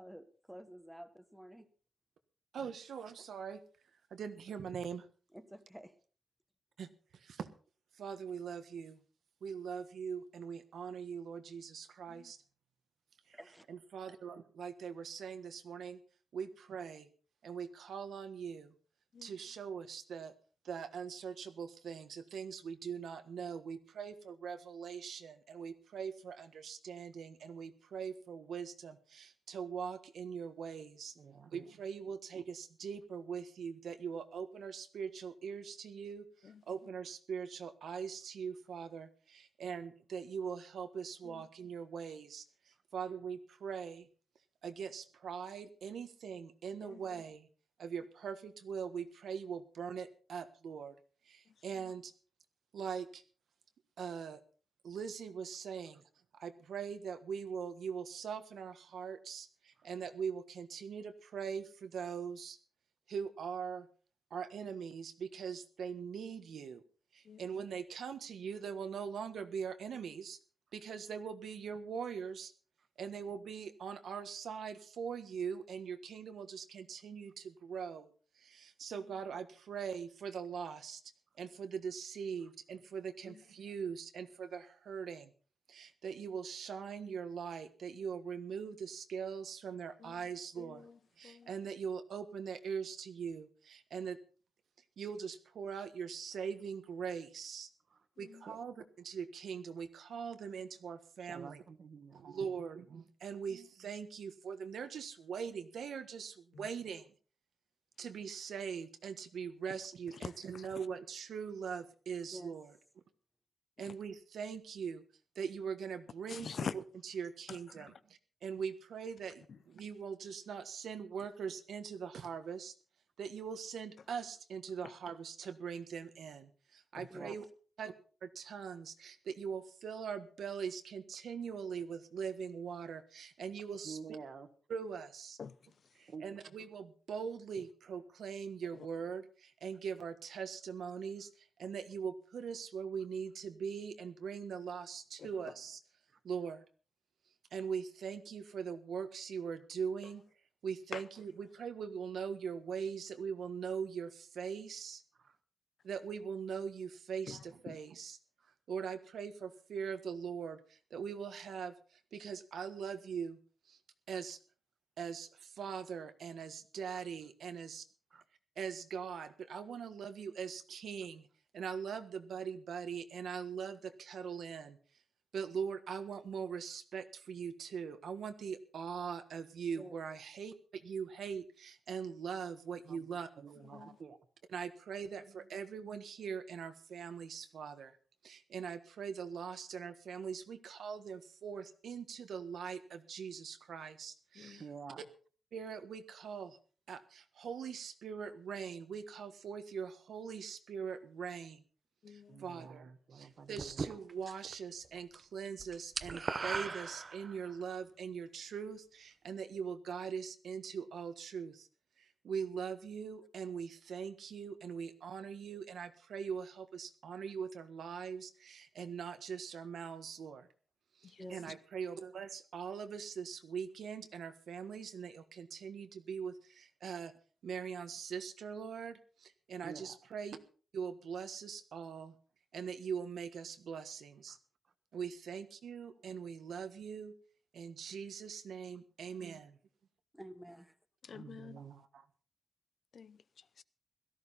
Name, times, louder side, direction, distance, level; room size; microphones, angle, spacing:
voice 1, 0.0-1.7 5.3-5.9 13.3-13.6 112.3-112.5 127.1-127.4 179.8-180.0 221.2-221.6 240.1-240.8, equal, 5° right, 1.1 m, -50 dB
voice 2, 2.5-3.6 4.1-5.1 6.8-7.5 8.0-9.0 9.4-12.4 13.3-13.4 13.7-16.0 16.3-17.1 17.4-18.7 19.2-20.3 20.6-31.1 31.4-44.1 44.6-47.5 47.8-50.9 51.3-52.1 52.7-53.2 54.0-54.4 54.8-56.0 56.3-62.6 63.1-63.9 64.3-66.8 67.1-70.4 70.7-72.5 73.0-78.1 78.4-81.0 81.4-85.3 85.7-90.9 91.2-94.2 95.0-97.7 98.2-101.6 102.1-107.0 108.0-112.7 113.8-115.0 115.3-116.5 117.1-117.9 118.4-122.7 123.2-127.4 127.8-127.9 128.2-134.0 134.7-135.4 136.0-145.8 146.2-146.6 147.5-150.2 150.6-155.0 155.8-158.2 158.7-163.4 163.7-163.8 164.1-164.4 165.0-167.8 168.6-171.3 171.5-174.8 175.3-183.4 183.7-183.9 184.5-188.0 188.2-194.6 195.5-196.6 196.9-201.6 202.1-211.7 212.0-220.5 221.0-227.1 227.4-230.4 230.7-232.1 232.5-234.4 234.9-237.1 237.5-239.6 241.6-242.0, right 6 dB, 80° right, 1.3 m, -42 dB
voice 3, 31.1-31.5 32.1-32.2 97.9-98.0 98.4-98.6 101.3-102.2 102.6-102.7 127.1-127.4 133.8-134.5 136.1-136.4 146.1-146.2 155.2-155.4 158.4-158.5 168.1-168.2 182.9-183.1 183.4-184.2 194.6-195.0 202.3-203.9 229.6-230.0 234.3-234.4 241.1-241.8, right 5 dB, 50° right, 1.4 m, -50 dB
voice 4, 51.5-51.9 67.2-67.5 78.9-79.1 83.3-83.4 90.0-90.2 90.6-91.5 98.2-98.5 106.5-106.7 110.1-110.9 113.8-113.9 116.3-116.8 117.5-118.0 119.5-119.6 124.8-124.9 126.9-127.1 135.4-136.0 137.6-137.7 138.7-138.9 145.2-145.5 150.9-151.0 157.3-157.8 183.6-184.0 194.3-194.6 202.0-202.7 221.0-221.3 241.0-241.6 242.9-243.6, left 6 dB, 55° left, 0.6 m, -48 dB
sound 1, 203.6-204.5 204.8-205.2 205.4-207.5, right 4 dB, 35° right, 0.7 m, -39 dB
17.5 x 13.5 x 4.3 m
wide cardioid pair, 155°, 0 cm